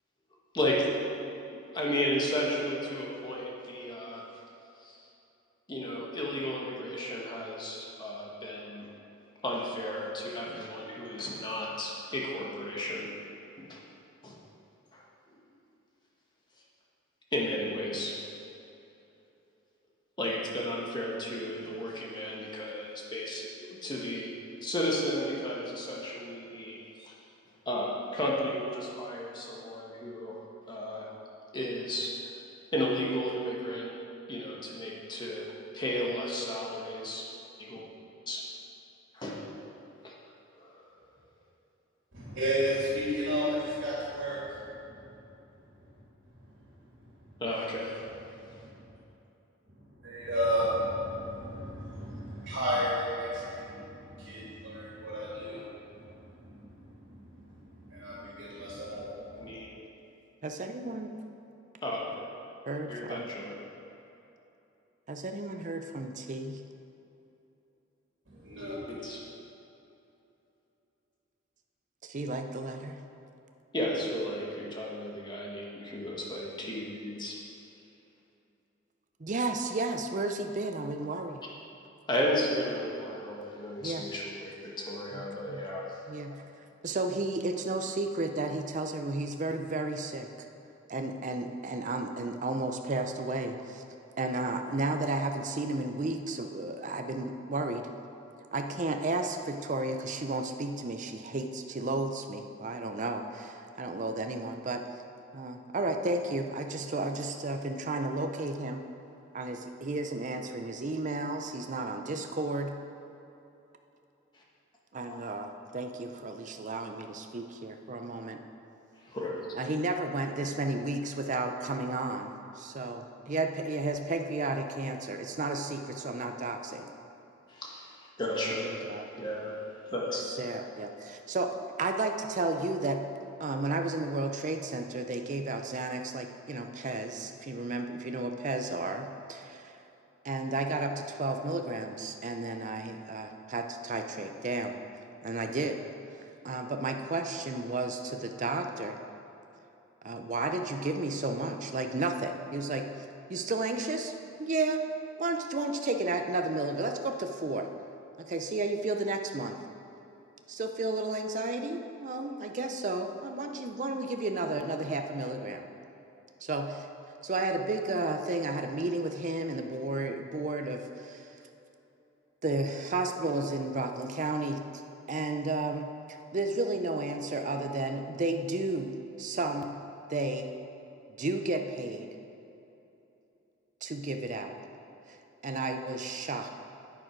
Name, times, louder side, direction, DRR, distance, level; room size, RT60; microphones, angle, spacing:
voice 1, 0.5-0.9 1.7-4.2 4.8-5.0 5.7-8.9 9.4-13.1 13.6-13.8 14.2-14.4 14.9-15.0 17.3-18.2 20.2-24.3 24.6-27.1 27.6-30.4 30.7-31.1 31.5-32.4 32.7-33.9 34.3-37.3 37.6-37.8 38.3-38.5 39.1-39.4 40.0-40.1 40.6-40.8 47.4-48.0 59.4-59.9 61.8-62.3 62.9-63.5 68.7-69.2 73.7-77.4 82.1-86.0 115.1-115.3 119.0-119.5 127.5-128.8 129.2-129.6 129.9-130.2, left 1 dB, 25° left, -2 dB, 1.5 m, -34 dB
voice 2, 42.1-44.4 50.0-53.8 54.1-55.6 55.9-56.3 56.6-56.7 57.2-57.4 57.9-59.4 68.4-68.8, equal, 70° right, -7 dB, 2.6 m, -32 dB
voice 3, 60.4-61.1 62.7-63.3 65.1-66.6 72.0-73.0 79.2-81.4 83.8-84.0 85.1-85.6 86.1-86.4 86.8-90.3 90.9-93.8 94.2-97.9 98.5-104.8 105.3-108.8 109.3-112.7 114.9-118.4 119.6-126.9 128.4-129.1 130.2-131.5 131.8-133.0 133.4-139.7 140.2-144.8 145.2-145.8 146.4-149.0 150.0-152.9 153.3-154.1 154.4-154.8 155.2-157.7 158.2-159.6 160.5-165.7 166.4-166.9 167.2-171.3 172.4-174.8 175.1-179.8 180.1-180.5 181.2-182.1 183.8-184.6 185.1-185.2 185.4-186.5, right 2 dB, 40° right, 6 dB, 0.6 m, -33 dB
10.5 x 8.9 x 4.6 m, 2.9 s
head